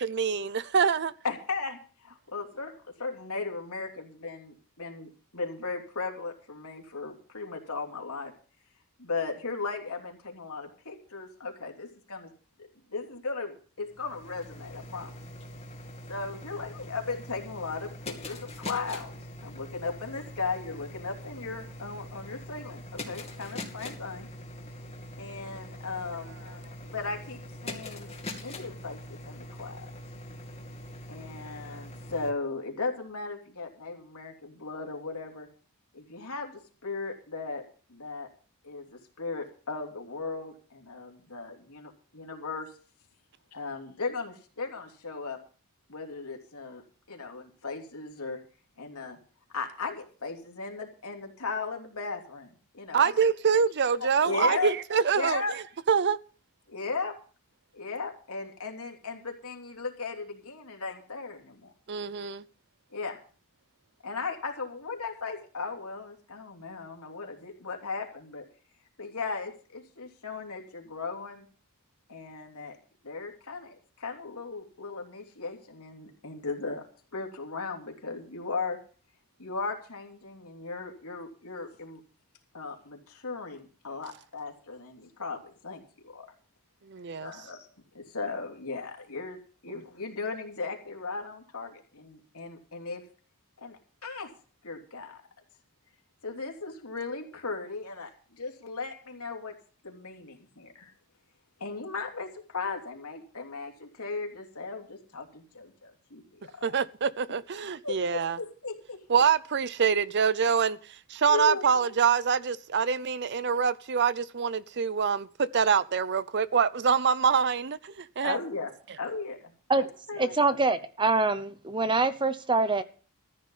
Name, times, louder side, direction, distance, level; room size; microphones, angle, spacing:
voice 1, 0.0-1.1 52.9-55.4 55.9-56.2 61.9-62.4 86.9-87.3 106.6-108.4 109.1-110.8 111.1-118.4, right 6 dB, 50° right, 0.6 m, -25 dB
voice 2, 1.2-8.3 9.0-12.3 12.9-15.1 16.1-19.1 19.4-24.3 25.2-28.1 28.4-29.9 31.1-35.5 35.9-37.6 37.9-38.3 38.6-42.7 43.5-45.4 45.9-46.8 47.1-48.4 48.8-49.2 49.5-53.3 54.0-54.7 55.1-55.5 56.7-57.2 57.7-61.7 62.9-63.2 64.0-68.5 69.0-71.5 72.1-72.8 73.0-76.9 77.1-78.8 79.4-82.0 82.5-86.3 87.2-87.7 87.9-93.0 93.6-94.3 94.6-95.2 96.2-98.1 98.4-99.6 99.8-100.9 101.6-106.8 107.8-109.0 111.3-111.9 118.2-118.7 119.0-120.6, left 4 dB, 80° left, 3.0 m, -37 dB
sound 1, 13.8-32.3, left 1 dB, 25° left, 2.3 m, -43 dB
voice 3, 120.2-122.8, right 3 dB, 20° right, 0.8 m, -25 dB
14.5 x 9.7 x 5.6 m
head